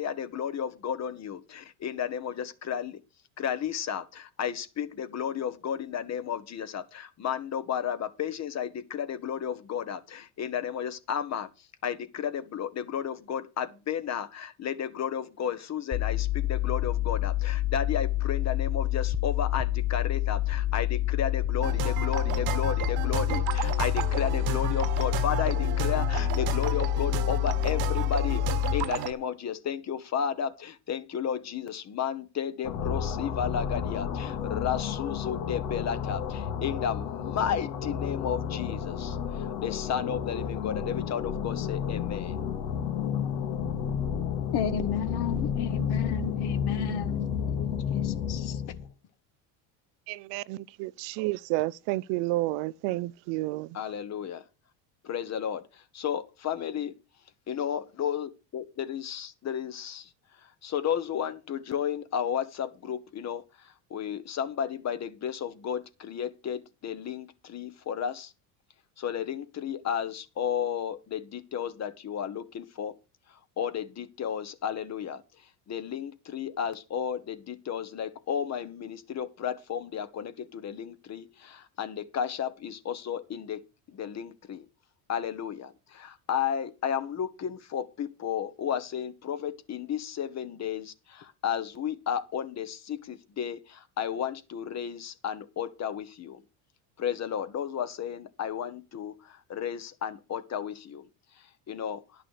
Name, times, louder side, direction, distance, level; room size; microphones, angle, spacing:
voice 1, 0.0-2.9 3.4-4.0 4.4-11.5 11.8-28.4 28.7-36.2 36.6-39.1 39.6-42.3 53.7-54.4 55.1-55.6 56.0-56.9 57.5-60.0 60.7-63.4 63.9-67.2 67.5-68.3 69.0-72.9 73.6-75.2 75.7-80.3 80.6-81.2 81.8-83.6 84.0-84.6 85.1-85.7 86.3-90.8 91.4-93.6 94.0-96.3 97.0-99.1 99.5-101.0 101.7-102.0, left 8 dB, 35° left, 1.2 m, -33 dB
sound 1, 15.9-28.9, left 15 dB, 10° left, 0.6 m, -28 dB
sound 2, 21.6-29.1, right 10 dB, 50° right, 1.5 m, -33 dB
sound 3, 32.6-48.8, left 8 dB, 80° left, 2.4 m, -31 dB
voice 2, 44.5-47.6 47.9-48.6, left 6 dB, 55° left, 1.4 m, -33 dB
voice 3, 50.1-53.8, right 19 dB, 65° right, 0.6 m, -31 dB
11.0 x 6.1 x 6.5 m
supercardioid pair, 120°, 46 cm